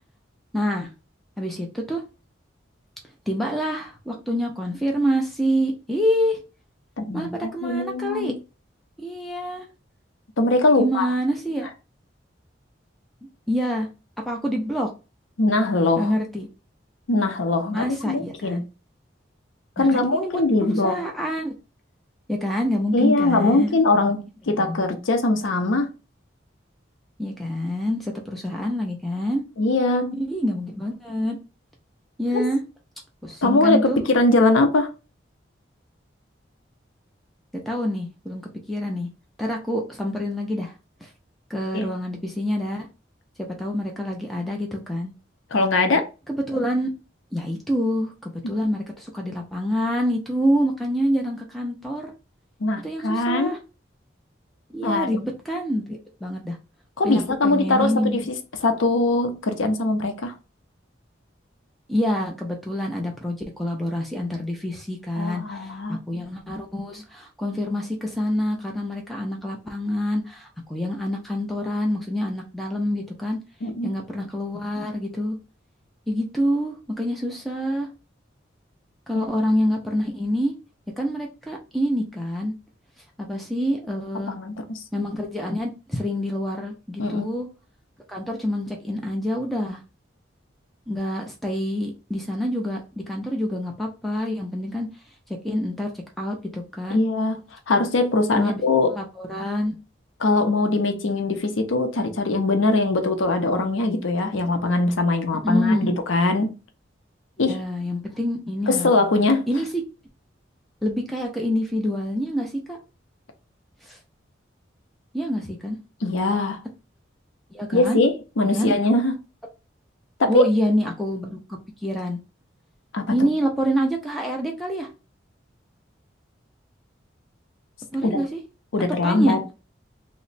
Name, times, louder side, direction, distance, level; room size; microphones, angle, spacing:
voice 1, 0.5-0.9 1.4-2.0 3.3-6.4 7.1-8.3 9.0-9.7 10.8-11.7 13.5-13.9 14.3-14.9 16.0-16.5 17.7-18.6 19.8-21.5 22.3-23.8 24.6-24.9 27.2-29.4 30.1-31.4 32.2-32.6 33.2-34.0 37.7-39.1 39.4-40.7 41.0-41.1 41.5-42.9 43.4-45.1 46.3-46.9 47.3-52.1 52.8-53.6 54.7-56.6 57.0-58.2 61.9-73.4 73.8-75.4 76.1-77.9 79.1-80.5 81.0-82.5 83.2-84.3 84.9-87.5 88.1-89.8 90.9-94.9 95.4-95.9 96.2-97.0 98.3-98.6 99.0-99.7 105.4-105.9 107.5-108.9 109.5-109.7 110.8-112.8 113.8-114.0 115.1-115.8 117.5-118.0 118.5-118.7 120.3-122.2 123.1-124.9 127.9-128.4 129.0-129.5, equal, ahead, 0.5 m, -26 dB
voice 2, 7.0-8.4 10.4-11.1 15.4-16.1 17.1-18.6 19.8-21.0 22.9-25.9 29.6-30.2 33.4-34.9 41.7-41.9 45.5-46.1 52.6-53.6 54.8-55.1 57.0-58.4 58.6-60.3 65.2-66.0 73.6-73.9 79.1-79.2 84.4-84.8 87.0-87.3 96.9-97.4 97.7-98.9 100.2-106.5 107.4-107.6 108.7-109.5 116.0-116.6 117.7-119.1 120.2-120.4 122.9-123.2 128.0-128.2 128.7-129.4, left 2 dB, 85° left, 0.6 m, -21 dB
3.1 x 2.1 x 3.9 m
head